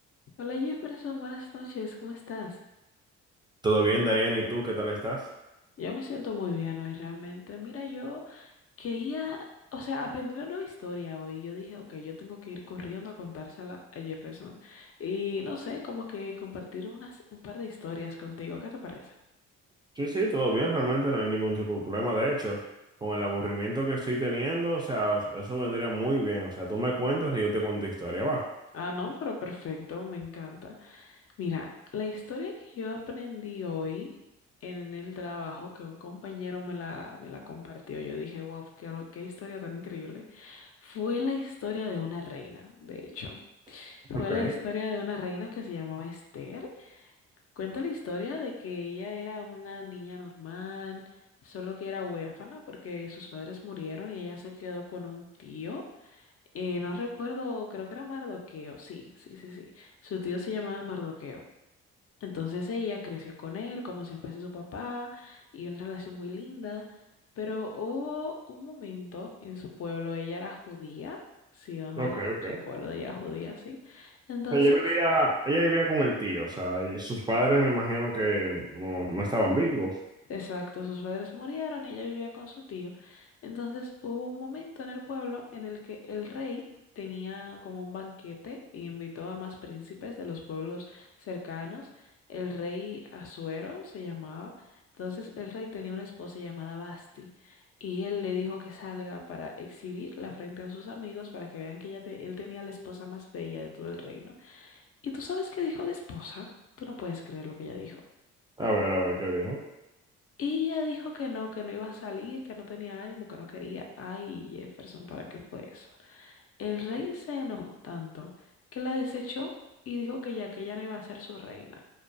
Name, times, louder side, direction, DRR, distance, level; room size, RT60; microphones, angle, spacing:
voice 1, 0.4-2.6 5.8-8.5 8.8-9.4 9.7-19.1 28.7-34.2 34.6-43.4 43.7-47.1 47.6-51.0 51.4-56.3 56.5-61.4 62.2-66.8 67.4-71.2 71.5-72.2 72.5-74.8 80.3-86.6 87.0-94.5 95.0-106.5 106.8-108.0 110.4-118.3 118.7-119.5 119.9-121.8, left 4 dB, 50° left, 1 dB, 0.4 m, -37 dB
voice 2, 3.6-5.3 20.0-22.6 23.0-28.4 44.1-44.5 72.0-72.6 74.5-79.9 108.6-109.6, right 1 dB, 15° right, -4 dB, 0.3 m, -27 dB
2.2 x 2.2 x 2.5 m, 0.94 s
cardioid pair, 90°, 30 cm